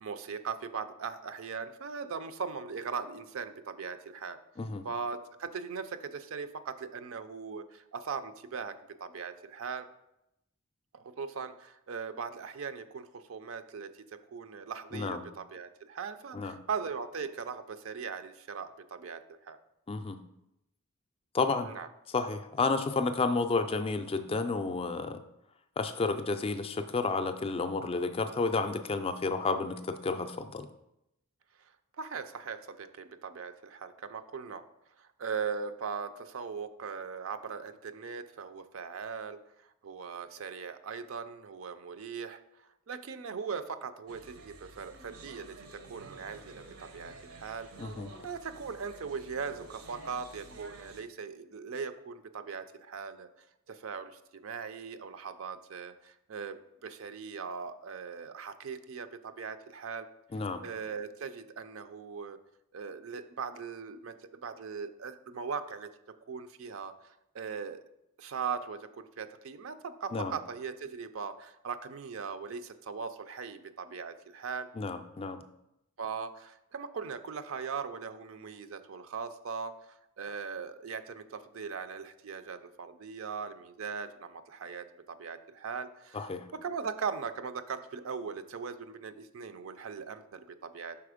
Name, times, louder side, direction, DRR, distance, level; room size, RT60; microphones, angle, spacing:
voice 1, 0.0-4.4 4.8-8.7 9.0-9.9 10.9-13.9 14.3-19.6 21.6-21.9 31.6-31.7 32.0-34.6 35.0-53.3 53.7-60.1 60.6-62.4 62.7-65.9 66.3-67.8 68.2-74.7 76.0-91.0, right 5 dB, 65° right, 10 dB, 0.4 m, -39 dB
voice 2, 14.9-15.3 16.3-16.6 19.9-20.2 21.3-21.7 22.1-25.2 25.8-30.7 47.8-48.1 60.3-60.6 70.1-70.4 74.8-75.4 86.1-86.4, left 3 dB, 25° left, 9 dB, 0.3 m, -31 dB
sound 1, 44.1-51.0, right 2 dB, 80° right, 0.9 m, -51 dB
5.7 x 4.2 x 4.9 m, 0.85 s
head